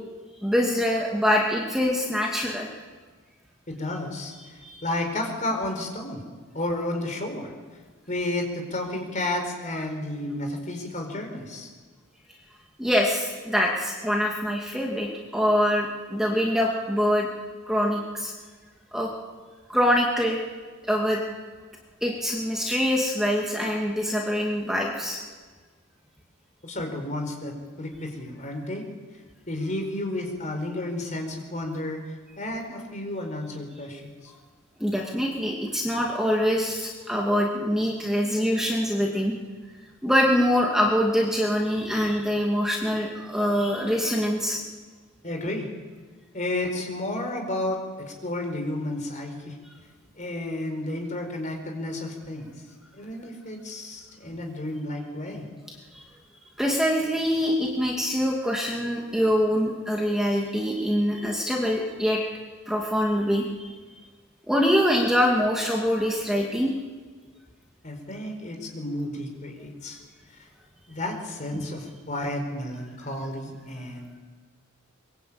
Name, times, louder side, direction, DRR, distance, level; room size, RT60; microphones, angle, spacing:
voice 1, 0.4-2.7 4.6-4.8 12.8-17.3 17.7-18.3 18.9-19.1 19.7-20.4 20.9-21.2 22.0-25.2 33.8-34.0 34.8-39.4 40.0-44.6 55.9-56.0 56.6-62.2 62.7-63.7 64.5-66.7 71.5-71.7, equal, ahead, -1 dB, 2.4 m, -24 dB
voice 2, 3.7-6.2 6.5-7.5 8.1-11.7 26.6-28.9 29.5-34.3 45.2-45.7 46.3-49.6 50.2-52.5 52.9-55.4 67.8-70.0 70.4-70.5 70.9-74.2, left 1 dB, 35° left, 4 dB, 4.6 m, -32 dB
23.0 x 23.0 x 8.7 m, 1.4 s
head